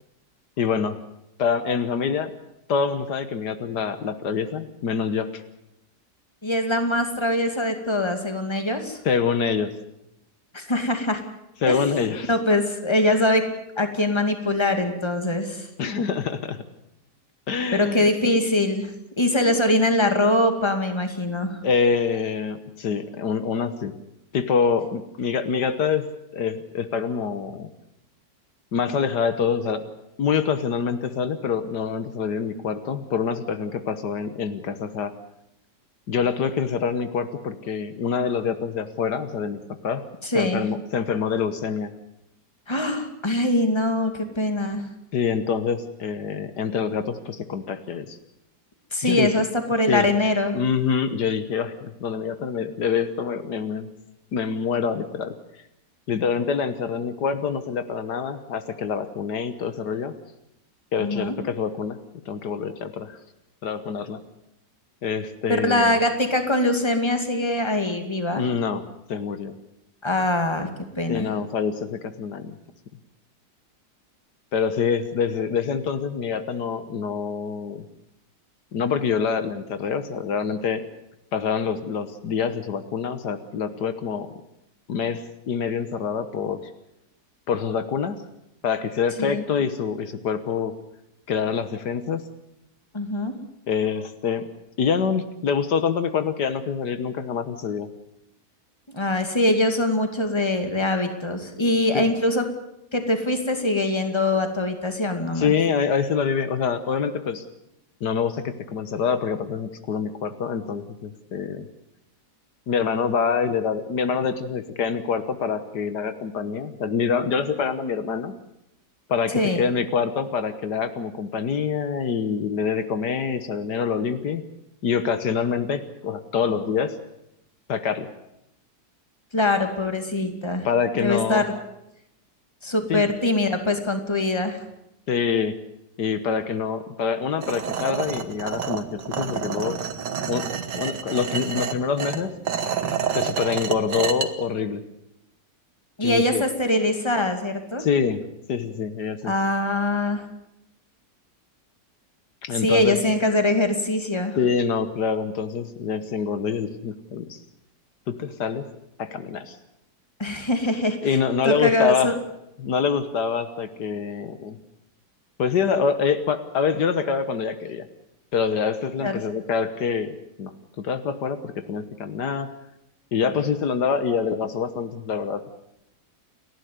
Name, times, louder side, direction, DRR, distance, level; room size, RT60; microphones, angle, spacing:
voice 1, 0.6-1.0 1.4-2.3 2.7-5.4 9.0-9.7 11.6-12.3 15.8-16.6 17.5-18.0 21.6-23.9 24.3-26.1 26.3-27.7 28.7-29.9 30.2-35.1 36.1-40.0 40.3-41.9 45.1-48.2 49.0-49.4 49.9-50.1 50.5-53.9 54.3-55.3 56.1-60.1 60.9-62.0 62.2-63.2 63.6-64.2 65.0-66.0 68.3-68.8 69.1-69.5 71.1-72.5 74.5-77.8 78.7-80.8 81.3-84.3 84.9-86.6 87.5-88.2 88.6-90.7 91.3-92.2 93.7-94.4 94.8-97.9 101.9-102.1 105.3-107.4 108.0-111.7 112.7-118.3 119.1-124.4 124.8-126.9 127.7-128.1 130.6-131.4 132.9-133.0 135.1-135.5 136.0-139.8 140.3-142.3 143.1-144.8 146.0-146.4 147.8-148.2 148.5-149.3 152.4-153.0 154.4-157.4 158.1-158.7 159.0-159.6 161.0-162.1 162.6-164.6 165.4-167.9 168.3-172.5 173.1-175.4, left 6 dB, 75° left, 11 dB, 1.8 m, -25 dB
voice 2, 6.4-9.0 10.5-11.2 11.7-13.4 13.8-15.7 17.7-21.6 40.2-40.6 42.7-44.9 48.9-50.6 61.0-61.3 65.5-68.4 70.0-70.7 71.0-71.3 89.2-89.4 92.9-93.3 98.9-102.4 102.9-105.5 119.3-119.6 129.3-130.7 130.9-131.5 132.6-134.6 146.0-147.8 149.2-150.2 152.6-154.4 160.2-161.2 161.4-162.1 169.0-169.2, left 1 dB, 15° left, 6 dB, 2.4 m, -23 dB
sound 1, 137.4-144.3, right 7 dB, 85° right, 2.1 m, -28 dB
29.5 x 11.5 x 9.5 m, 0.83 s
omnidirectional pair, 1.8 m